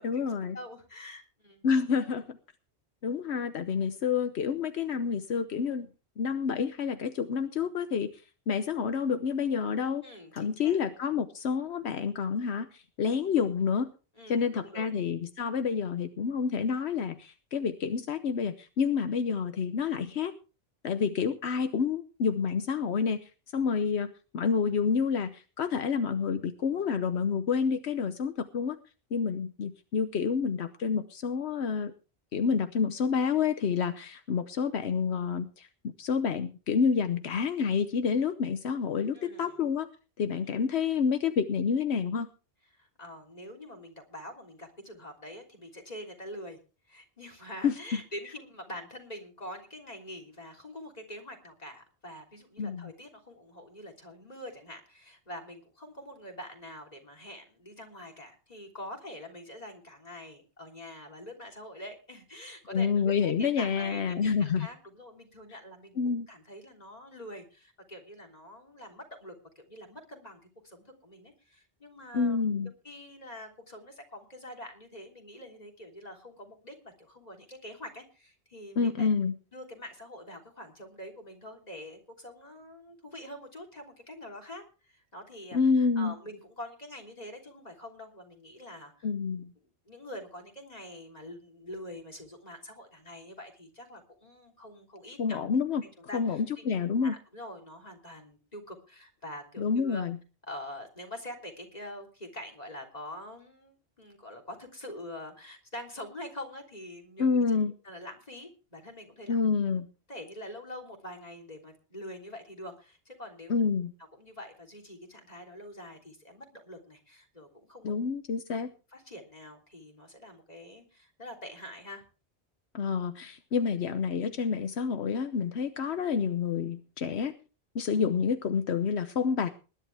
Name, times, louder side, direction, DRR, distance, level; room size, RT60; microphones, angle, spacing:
voice 1, 0.0-0.6 1.6-2.4 3.0-5.9 6.2-8.1 8.5-10.0 10.3-13.9 14.3-20.3 20.8-28.8 29.1-31.9 32.3-35.7 36.0-39.9 40.2-42.3 47.6-47.8 52.6-52.9 62.7-64.7 66.0-66.3 72.1-72.7 78.8-79.3 85.5-86.1 89.0-89.5 95.2-95.8 96.1-97.1 99.6-100.2 107.2-107.7 109.3-109.9 113.5-113.9 117.8-118.7 122.7-127.3 127.7-129.5, left 6 dB, 80° left, 10 dB, 1.1 m, -28 dB
voice 2, 0.5-1.7 10.0-10.8 14.2-14.9 39.1-39.6 42.7-46.6 46.9-66.0 66.3-72.4 72.8-79.1 79.5-89.1 89.9-95.4 95.8-96.7 97.0-100.1 100.5-107.4 107.8-109.4 110.1-113.5 114.2-117.9 118.9-122.0, left 1 dB, 40° left, 2 dB, 3.4 m, -45 dB
20.5 x 11.5 x 3.4 m, 0.33 s
omnidirectional pair, 1.1 m